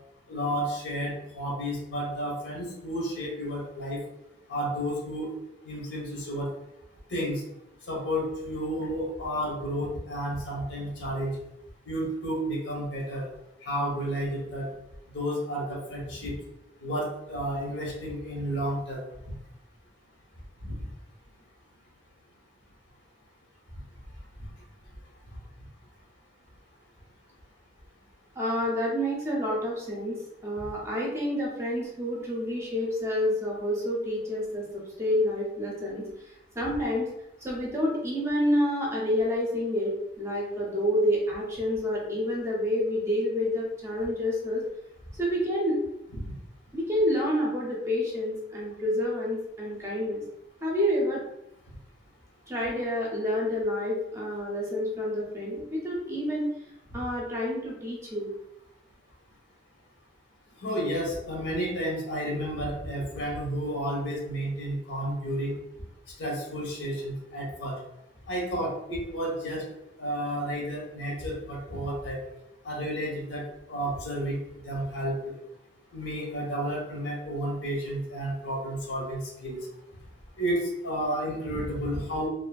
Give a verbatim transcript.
or shared hobbies, but the friends who shape your life are those who influence your things, support your growth, and sometimes challenge you to become better. Have realized that those are the friendships worth uh, investing in long term. Uh, that makes a lot of sense. Uh, I think the friends who truly shapes us uh, also teach us the sustained life lessons sometimes. So without even uh, realizing it, like uh, though the actions or even the way we deal with the challenges, us, so we can we can learn about the patience and perseverance and kindness. Have you ever tried uh, learn the life uh, lessons from the friend without even uh, trying to teach you? Oh yes, uh, many times I remember a friend who always maintained calm during stressful sessions. At first, I thought it was just uh, rather nature, but over time, I realized that observing them helped me uh, develop my own patience and problem-solving skills. It's uh, incredible how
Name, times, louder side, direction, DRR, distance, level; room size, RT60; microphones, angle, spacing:
voice 1, 0.3-4.0 4.5-5.3 5.6-6.5 7.1-7.4 7.9-11.4 11.9-13.3 13.6-14.7 15.1-16.3 16.8-19.0 20.6-20.7 46.2-46.3 60.6-65.6 66.2-67.8 68.3-69.6 70.0-72.2 72.6-74.4 74.6-75.4 75.9-79.6 80.4-82.3, equal, 75° left, -2 dB, 0.9 m, -31 dB
voice 2, 28.4-37.1 37.4-44.6 45.1-45.8 46.7-50.2 50.6-51.2 52.5-56.5 56.9-58.3, left 1 dB, 15° right, -4 dB, 0.6 m, -28 dB
2.6 x 2.5 x 2.3 m, 0.87 s
head